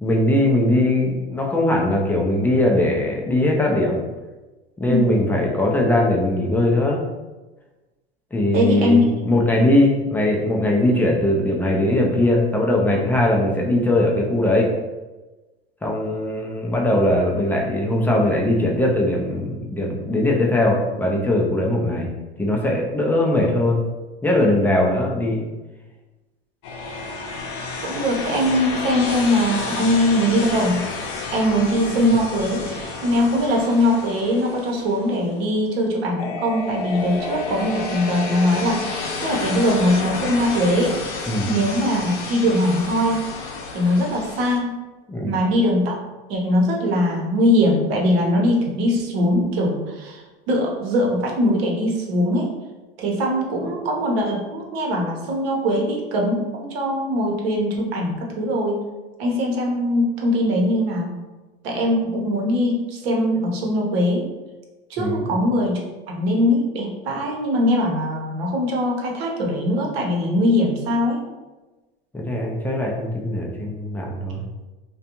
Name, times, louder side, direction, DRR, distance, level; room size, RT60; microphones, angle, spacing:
voice 1, 0.0-4.0 4.8-7.0 8.3-14.7 15.8-22.1 22.4-23.8 24.2-25.5 41.3-41.5 45.1-45.4 65.0-65.3 72.1-74.4, left 1 dB, 5° left, -1 dB, 0.3 m, -20 dB
voice 2, 4.9-5.2 8.5-9.1 27.8-30.9 31.3-41.0 41.4-43.3 43.7-44.8 45.2-45.9 46.3-52.5 53.0-58.8 59.2-61.1 61.6-64.3 64.9-65.8 66.1-71.2, left 1 dB, 75° right, -1 dB, 0.8 m, -21 dB
sound 1, 26.6-35.5 36.2-44.6, left 3 dB, 60° left, 0.6 m, -31 dB
2.4 x 2.2 x 2.8 m, 1.2 s
hypercardioid pair, 105°, 31 cm